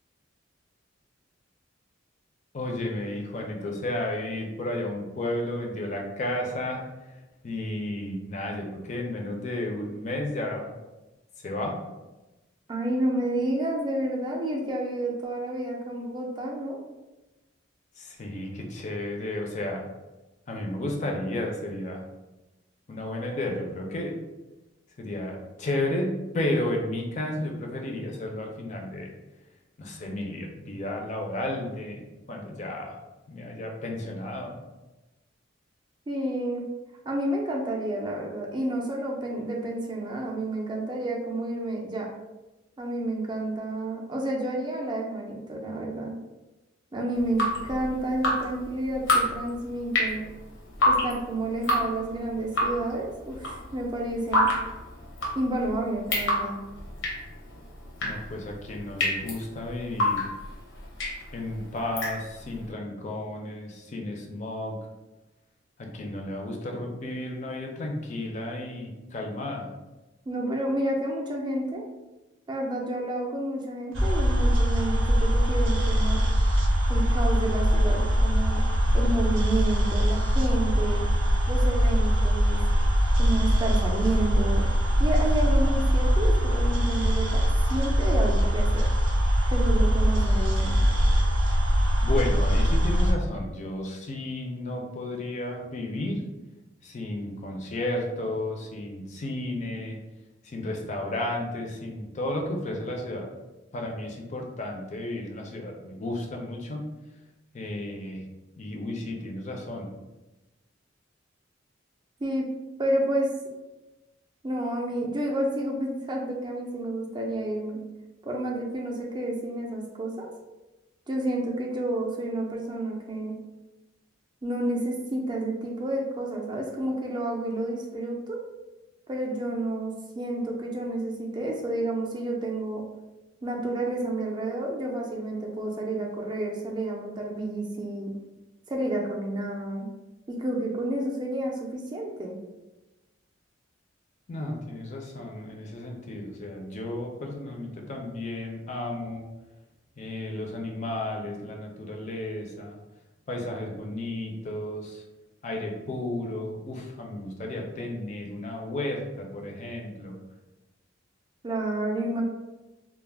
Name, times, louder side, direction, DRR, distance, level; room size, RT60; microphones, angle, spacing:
voice 1, 2.5-7.2 7.4-10.7 11.4-11.8 18.0-19.8 20.5-22.0 22.9-24.2 25.0-29.1 29.8-33.0 33.3-34.6 58.0-60.2 61.3-64.8 65.8-69.7 92.0-96.2 96.8-100.0 100.4-103.3 103.7-106.9 107.5-108.2 108.6-109.9 144.3-149.3 150.0-152.8 153.3-155.0 155.4-160.2, left 1 dB, 40° left, 1 dB, 0.4 m, -33 dB
voice 2, 12.7-16.8 36.1-36.6 37.1-42.1 42.8-46.1 46.9-50.2 50.9-54.5 55.4-56.6 70.3-71.8 72.5-76.2 76.9-78.6 78.9-81.1 81.5-82.6 83.2-84.7 85.0-87.4 87.7-88.8 89.5-90.8 112.2-112.5 112.8-113.3 114.4-117.8 118.2-120.3 121.1-123.3 124.4-128.4 129.1-132.8 133.4-138.1 138.7-139.9 140.3-142.3 161.4-162.2, right 1 dB, 25° right, 0 dB, 0.4 m, -30 dB
Drip, 47.1-62.6, left 1 dB, 85° left, 0.7 m, -29 dB
sound 1, 73.9-93.1, equal, 85° right, 0.6 m, -22 dB
2.2 x 2.0 x 3.3 m, 1.1 s
head